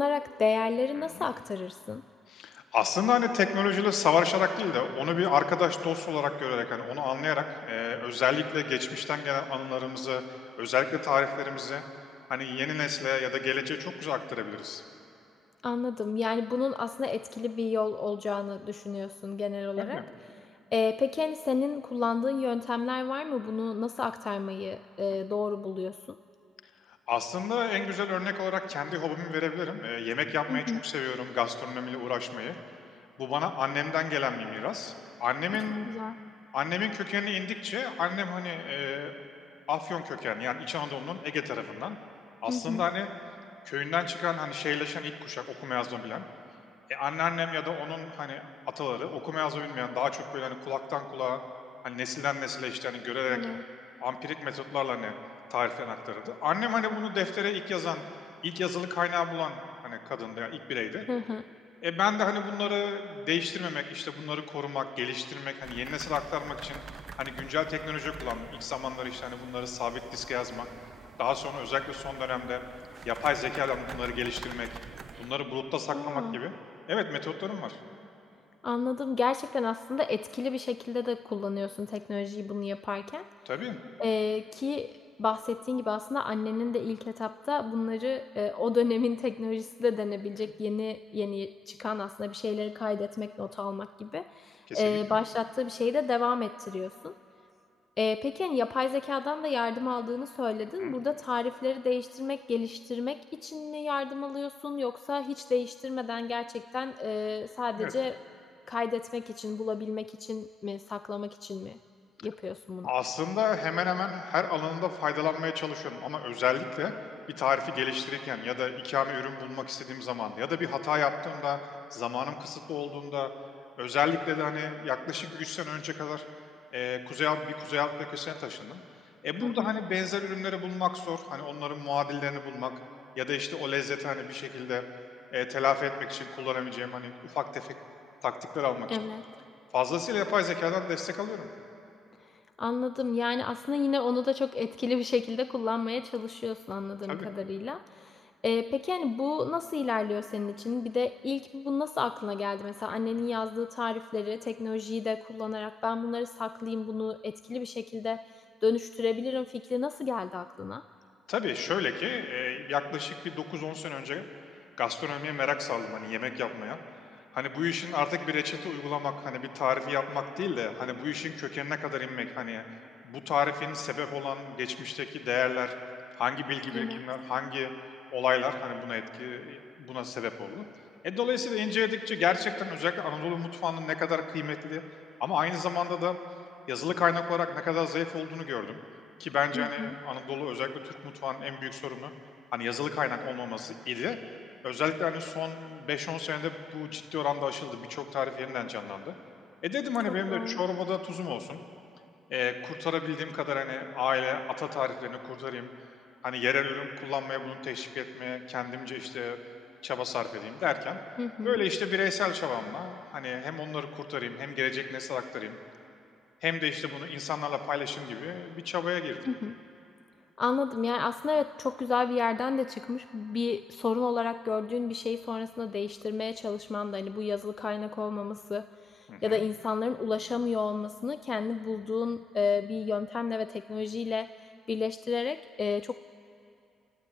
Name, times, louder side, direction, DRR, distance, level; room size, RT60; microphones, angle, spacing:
voice 1, 0.0-2.0 15.6-20.0 20.7-26.2 30.5-30.8 35.8-36.2 42.5-42.8 53.3-53.6 61.1-61.4 75.9-76.4 78.6-83.3 84.0-97.1 98.0-108.2 108.7-111.8 112.2-112.9 129.4-129.7 138.9-139.2 142.2-142.3 142.6-160.8 176.7-177.0 189.5-189.9 200.3-200.6 211.2-211.6 219.2-219.5 220.4-236.0, left 5 dB, 45° left, 12 dB, 0.6 m, -31 dB
voice 2, 2.3-11.8 12.3-14.8 19.8-20.0 27.1-32.5 33.2-34.9 35.2-35.9 36.5-39.1 39.7-42.0 42.4-43.1 43.6-46.2 46.9-48.5 48.8-51.4 51.8-53.4 54.0-55.1 55.5-58.0 58.4-61.0 61.8-66.8 67.2-70.7 71.2-72.6 73.0-74.7 75.2-76.5 76.9-77.8 83.4-83.8 94.7-95.0 100.8-100.9 107.8-107.9 112.8-116.9 117.3-121.6 121.9-123.3 123.8-126.2 126.7-128.8 129.2-132.7 133.2-134.8 135.3-137.7 138.2-138.9 139.7-141.5 147.1-147.3 161.3-164.2 164.8-166.8 167.3-172.8 173.0-175.7 176.2-177.7 178.1-180.6 181.0-184.8 185.2-186.2 186.7-188.8 189.2-192.1 192.5-194.2 194.6-199.1 199.6-201.6 202.3-205.7 206.2-209.4 209.8-211.0 211.4-215.6 216.4-219.3 229.1-229.4, left 8 dB, 70° left, 9 dB, 1.5 m, -31 dB
sound 1, 65.6-75.3, right 5 dB, 50° right, 0.9 m, -46 dB
29.5 x 14.5 x 9.5 m, 2.7 s
hypercardioid pair, 55°, 0 cm